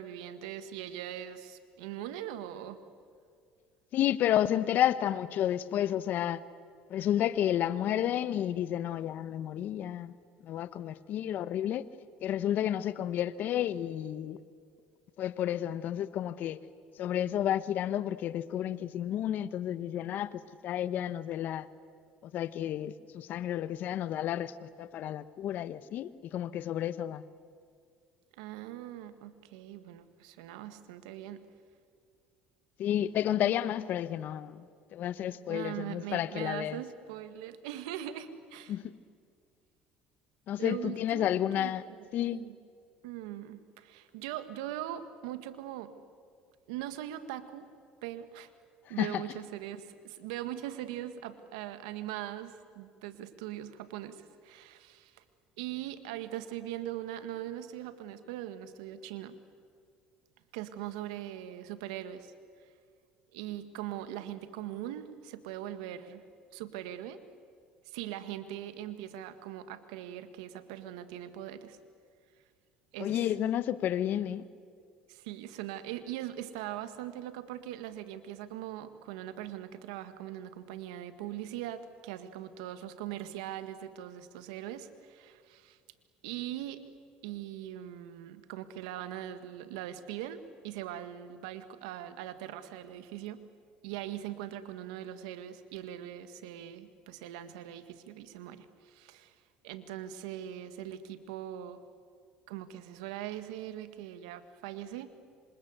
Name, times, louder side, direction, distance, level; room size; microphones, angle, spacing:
voice 1, 0.0-2.8 28.4-31.5 35.5-38.8 40.6-42.5 43.0-45.9 46.7-47.7 48.0-48.5 48.9-55.2 55.6-59.4 60.5-62.3 63.3-66.2 66.5-67.2 67.9-71.8 72.9-73.3 75.1-85.8 86.2-86.8 87.2-93.5 93.8-99.3 99.6-101.8 102.5-105.1, right 12 dB, 90° right, 1.7 m, -41 dB
voice 2, 3.9-6.4 6.9-10.1 10.4-11.9 12.2-14.4 15.2-16.6 17.0-21.7 22.2-27.2 32.8-34.7 34.9-36.8 38.7-38.9 40.5-41.8 42.1-42.4 49.0-49.2 73.0-74.4, left 11 dB, 60° left, 1.1 m, -31 dB
26.5 x 26.0 x 8.1 m
supercardioid pair, 90°, 3 cm